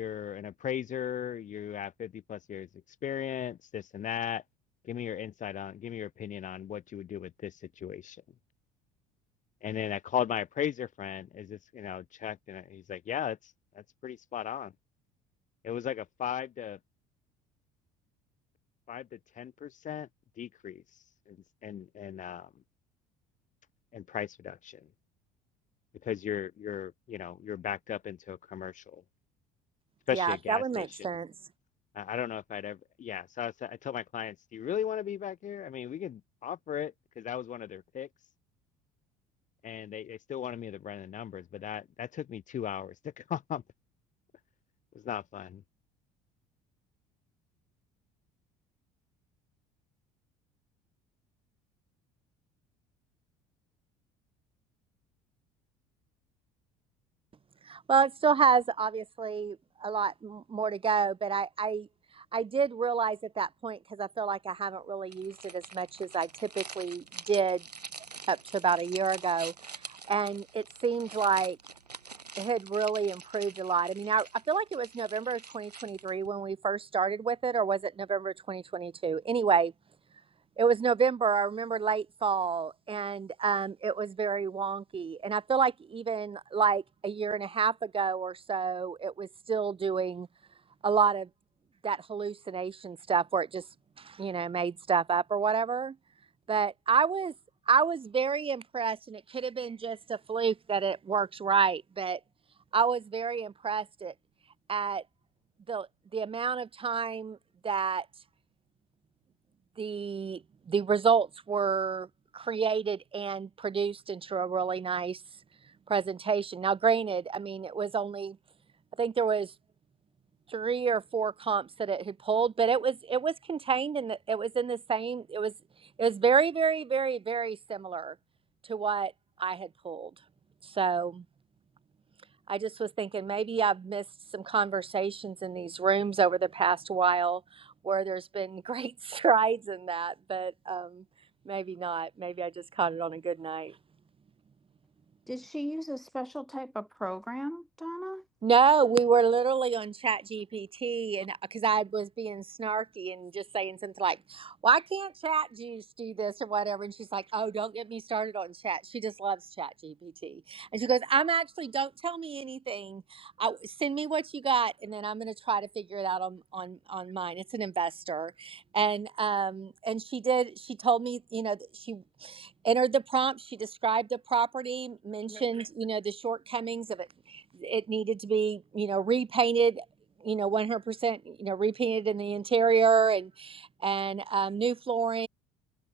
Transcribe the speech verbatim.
you're an appraiser, you have fifty plus years experience, this and that. Give me your insight on, give me your opinion on what you would do with this situation. And then I called my appraiser friend, is this, you know, checked, and he's like, yeah, that's, that's pretty spot on. It was like a five to five to ten percent decrease in, in, in, um, in price reduction because you're, you're, you know, you're backed up into a commercial. Especially yeah, a gas that would make station. sense. I don't know if I'd ever, yeah. So I, was, I told my clients, do you really want to be back here? I mean, we could offer it because that was one of their picks. And they, they still wanted me to run the numbers, but that, that took me two hours to comp. It was not fun. Well, it still has obviously a lot more to go, but I, I, I did realize at that point, because I feel like I haven't really used it as much as I typically did up to about a year ago. And it seemed like it had really improved a lot. I mean, I, I feel like it was November of twenty twenty-three when we first started with it, or was it November twenty twenty-two? Anyway, it was November. I remember late fall, and um, it was very wonky. And I feel like even like a year and a half ago or so, it was still doing a lot of that hallucination stuff where it just, you know, made stuff up or whatever. But I was, I was very impressed, and it could have been just a fluke that it works right. But I was very impressed at, at the, the amount of time that the the results were created and produced into a really nice presentation. Now, granted, I mean, it was only, I think there was three or four comps that it had pulled, but it was it was contained in the, it was in the same, it was it was very, very, very, very similar to what I had pulled. So I just was thinking maybe I've missed some conversations in these rooms over the past while where there's been great strides in that, but um, maybe not. Maybe I just caught it on a good night. Did she use a special type of program, Donna? No, we were literally on Chat G P T, and because I was being snarky and just saying something like, why can't Chat Juice do this or whatever? And she's like, oh, don't get me started on Chat. She just loves Chat G P T. And she goes, I'm actually, don't tell me anything. I, send me what you got, and then I'm going to try to figure it out on, on, on mine. It's an investor. And um and she did, she told me, you know, she entered the prompt. She described the property, mentioned, you know, the shortcomings of it. It needed to be, you know, repainted, you know, one hundred percent, you know, repainted in the interior, and, and um, new flooring.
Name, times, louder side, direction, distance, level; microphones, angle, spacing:
voice 1, 0.0-2.7 3.0-4.4 4.8-8.2 9.6-14.7 15.6-16.8 18.9-20.1 20.4-20.8 21.3-21.4 21.6-22.5 23.9-24.9 26.0-29.0 30.1-31.2 31.9-38.1 39.6-43.6 44.9-45.6, left 9 dB, 40° left, 1.5 m, -37 dB
voice 2, 30.1-31.3 57.7-61.9 62.2-67.6 68.3-69.5 69.9-71.6 72.4-79.7 80.6-90.3 90.8-91.3 91.8-93.6 94.0-95.9 96.5-97.3 97.7-102.2 102.7-104.1 104.7-105.0 105.7-105.9 106.1-107.4 107.6-108.0 109.8-110.4 110.7-112.1 112.3-115.2 115.9-118.4 119.0-119.5 120.5-125.5 126.0-128.1 128.7-129.1 129.4-130.1 130.7-131.2 132.5-134.0 134.3-141.0 141.4-143.7 148.4-179.8 180.2-185.3, right 6 dB, 30° right, 1.5 m, -29 dB
sound 1, 65.1-76.3, right 5 dB, 90° right, 4.6 m, -46 dB
voice 3, 145.3-148.2 175.3-175.4, equal, ahead, 0.9 m, -37 dB
figure-of-eight pair, 60°, 20 cm